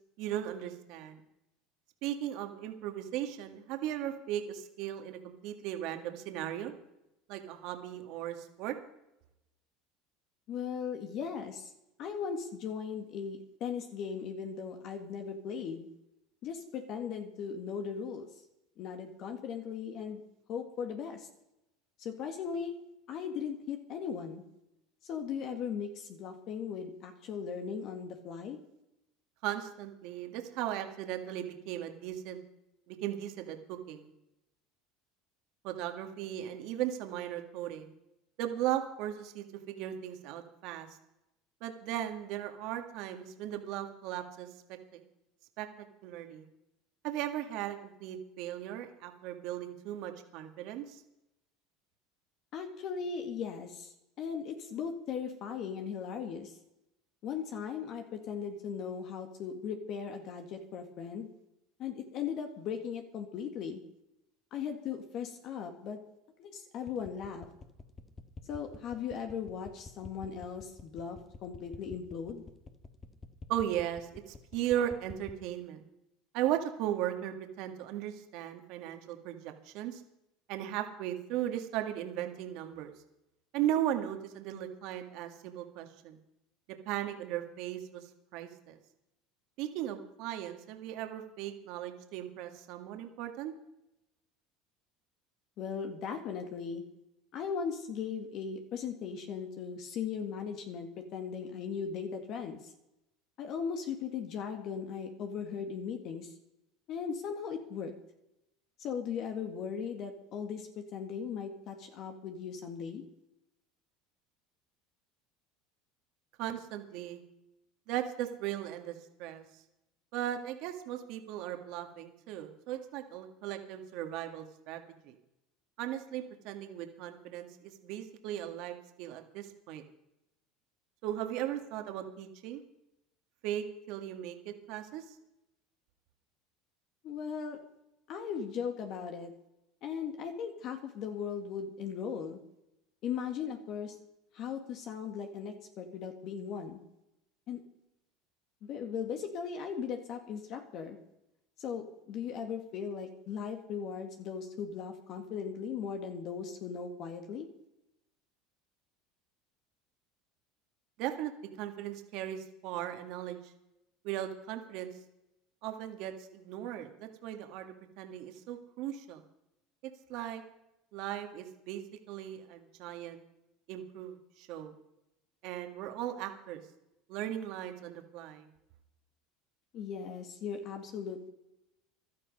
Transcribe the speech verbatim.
you don't understand. Speaking of improvisation, have you ever faked a skill in a completely random scenario, like a hobby or sport? Well, yes. I once joined a tennis game even though I've never played. Just pretended to know the rules, nodded confidently, and hoped for the best. Surprisingly, I didn't hit anyone. So, do you ever mix bluffing with actual learning on the fly? Constantly. That's how I accidentally became a decent became decent at cooking, photography, and even some minor coding. The bluff forces you to figure things out fast. But then there are times when the bluff collapses spectac- spectacularly. Have you ever had a complete failure after building too much confidence? Actually, yes. And it's both terrifying and hilarious. One time, I pretended to know how to repair a gadget for a friend, and it ended up breaking it completely. I had to fess up, but at least everyone laughed. So, have you ever watched someone else bluff completely implode? Oh, yes, it's pure entertainment. I watch a coworker pretend to understand financial projections, and halfway through, they started inventing numbers. And no one noticed until the client asked simple question. The panic on their face was priceless. Speaking of clients, have you ever faked knowledge to impress someone important? Well, definitely. I once gave a presentation to senior management pretending I knew data trends. I almost repeated jargon I overheard in meetings, and somehow it worked. So, do you ever worry that all this pretending might catch up with you someday? Constantly. That's the thrill and the stress. But I guess most people are bluffing too, so it's like a collective survival strategy. Honestly, pretending with confidence is basically a life skill at this point. So, have you ever thought about teaching fake till you make it classes? Well, I've joked about it, and I think half of the world would enroll. Imagine a course how to sound like an expert without being one. And ba- well, basically, I'd be the top instructor. So, do you ever feel like life rewards those who bluff confidently more than those who know quietly? Definitely, confidence carries far, and knowledge without confidence often gets ignored. That's why the art of pretending is so crucial. It's like life is basically a giant improv show, and we're all actors learning lines on the fly. Yes, you're absolute.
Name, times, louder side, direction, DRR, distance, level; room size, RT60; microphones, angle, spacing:
voice 1, 0.2-1.2 2.0-6.7 7.3-8.7 29.4-32.4 32.9-34.1 35.6-37.9 38.4-40.9 41.6-45.0 45.6-45.7 46.0-46.5 47.0-51.0 73.5-75.8 76.3-80.0 80.5-82.9 83.5-86.2 86.9-88.0 88.3-88.8 89.6-93.5 116.4-117.2 117.9-118.9 119.2-119.4 120.1-125.1 125.8-129.8 131.0-132.6 133.4-135.0 161.0-161.3 161.6-163.4 164.0-164.9 165.6-169.2 170.1-170.4 170.9-171.8 172.1-173.2 173.7-174.7 175.4-176.6 177.1-178.5, right 11 dB, 65° right, 5 dB, 1.9 m, -37 dB
voice 2, 10.5-11.7 12.0-15.9 16.4-18.3 18.8-20.2 20.5-21.3 22.0-22.8 23.1-24.4 25.0-28.6 52.5-56.6 57.2-61.3 61.8-63.8 64.5-66.0 66.4-67.5 68.5-72.4 95.6-96.8 97.3-102.7 103.4-106.3 106.9-107.9 108.8-113.0 137.0-137.6 138.1-139.3 139.8-142.4 143.0-144.0 144.3-146.8 147.5-147.6 148.6-151.0 151.6-157.5 179.7-181.3, left 7 dB, 55° left, 5 dB, 1.9 m, -38 dB
sound 1, 66.9-75.4, left 3 dB, 25° left, 1.6 m, -48 dB
16.0 x 12.0 x 5.4 m, 0.86 s
supercardioid pair, 110°, 0 cm